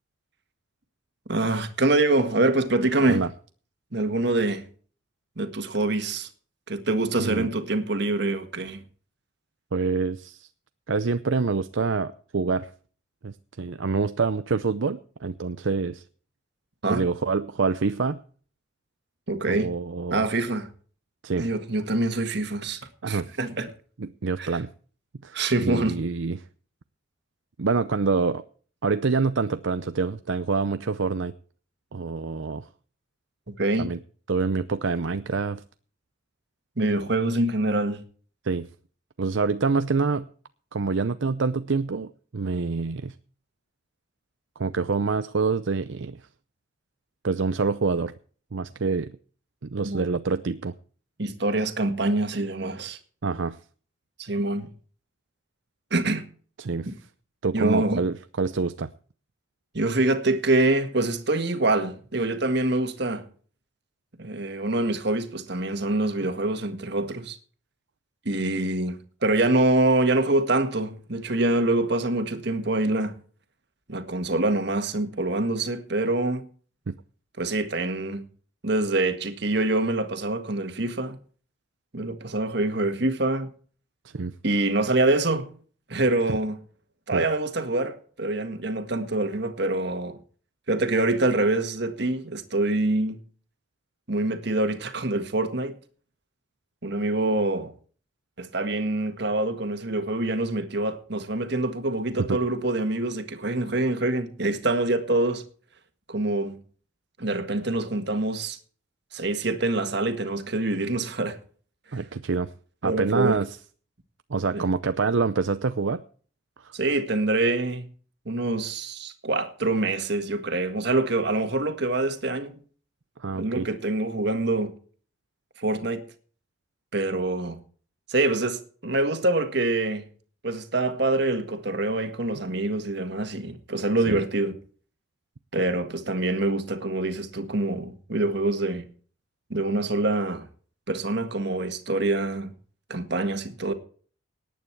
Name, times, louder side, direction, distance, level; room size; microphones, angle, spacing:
voice 1, 1.3-3.3 3.9-4.7 5.4-6.3 6.7-8.8 16.8-17.0 19.3-19.7 20.1-20.7 21.4-22.8 23.1-23.7 24.4-24.6 25.3-26.0 33.5-33.9 36.8-38.0 49.8-50.1 51.2-53.0 54.2-54.7 55.9-56.3 56.9-57.0 57.5-58.0 59.7-63.2 64.2-67.4 68.3-69.0 69.2-73.2 73.9-76.4 77.4-78.3 78.6-81.2 81.9-83.5 84.4-85.5 85.9-86.6 87.1-90.2 90.7-93.2 94.1-95.8 96.8-97.7 98.4-105.4 106.1-106.6 107.2-108.6 109.1-111.4 112.8-113.4 114.5-114.7 116.7-117.9 118.3-122.6 123.4-124.7 125.6-126.0 126.9-127.6 128.1-130.1 130.4-134.6 135.5-138.8 139.5-140.5 140.9-142.5 142.9-143.7, right 2 dB, 60° right, 1.7 m, -25 dB
voice 2, 9.7-10.5 10.9-12.7 13.2-16.0 16.9-18.2 19.5-20.2 21.2-21.5 23.0-23.4 24.0-24.7 25.2-26.4 27.6-28.4 28.8-31.3 31.9-32.7 33.8-34.0 34.3-35.6 38.4-38.7 39.2-40.3 40.7-43.1 44.6-46.2 47.2-48.1 48.5-49.1 49.6-50.7 53.2-53.6 56.6-56.9 57.4-58.9 76.9-77.0 84.1-84.3 86.3-86.4 87.1-87.3 102.2-102.3 111.9-112.5 112.8-113.6 114.3-116.0 116.6-116.7 123.2-123.7 134.1-134.2, right 4 dB, 75° right, 0.6 m, -26 dB
18.5 x 9.4 x 4.7 m
head